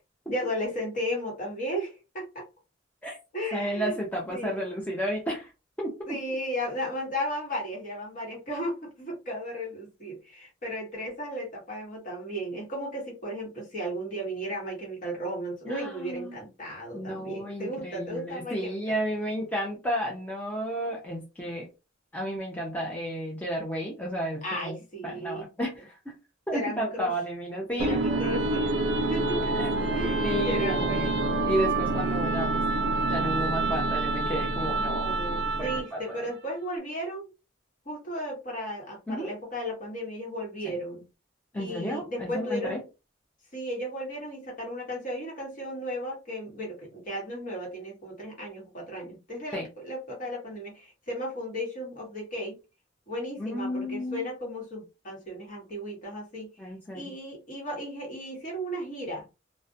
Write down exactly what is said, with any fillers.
De adolescente emo también. Salen las etapas a Sí, relucir ahorita. sí, ya, ya van, ya van varias, ya van varias que hemos sacado a relucir. Pero entre esas la etapa emo también. Es como que si, por ejemplo, si algún día viniera My Chemical Romance, uy, me hubiera ¡Ah! encantado No, también. ¿Te gusta? ¿Te gusta increíble. My Sí, a Chemical? mí me encanta. No, es que a mí me encanta eh, Gerard Way, o sea, es Ay, como, no, sí. me Será mi encantaba crush. Divina, Será sí. mi crush. Sí, Gerard no. Way. Y después cuando ya, pues, ya no hubo más banda, yo me quedé como, no, ¿por qué Triste, pasó pero eso? después volvieron, justo de- para, para la Ujú. época de la pandemia, ellos Sí. volvieron. ¿En Y serio? Eso después no me tuvieron, enteré. sí, ellos volvieron y sacaron una canción. Hay una canción nueva que, bueno, que ya no es nueva, tiene como tres años, cuatro años, desde la, Sí. la época de la pandemia. Se llama Foundation of the Cake. Buenísima, porque Mm, suena como sus canciones antiguitas así. en serio. Y, y, va- y, y hicieron una gira.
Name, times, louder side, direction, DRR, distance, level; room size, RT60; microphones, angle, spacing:
voice 1, 0.3-2.4 3.3-4.0 4.3-4.6 6.1-19.0 24.4-25.5 26.5-27.1 27.8-31.2 34.6-37.3 37.8-41.0 41.5-42.8 43.5-52.6 53.1-56.5 56.9-59.3, equal, 45° left, -1 dB, 1.1 m, -35 dB
voice 2, 3.5-5.5 5.8-6.2 15.7-16.4 16.9-21.7 22.1-24.8 25.0-26.0 26.5-28.2 29.6-30.0 30.2-31.2 31.5-32.6 33.1-35.2 35.6-36.3 39.1-39.3 40.6-40.7 41.5-42.8 49.5-49.7 53.4-54.3 56.6-57.0, equal, 10° left, -2 dB, 0.5 m, -32 dB
sound 1, 27.8-36.0, right 2 dB, 65° right, 0.5 m, -27 dB
2.4 x 2.1 x 2.6 m, 0.28 s
head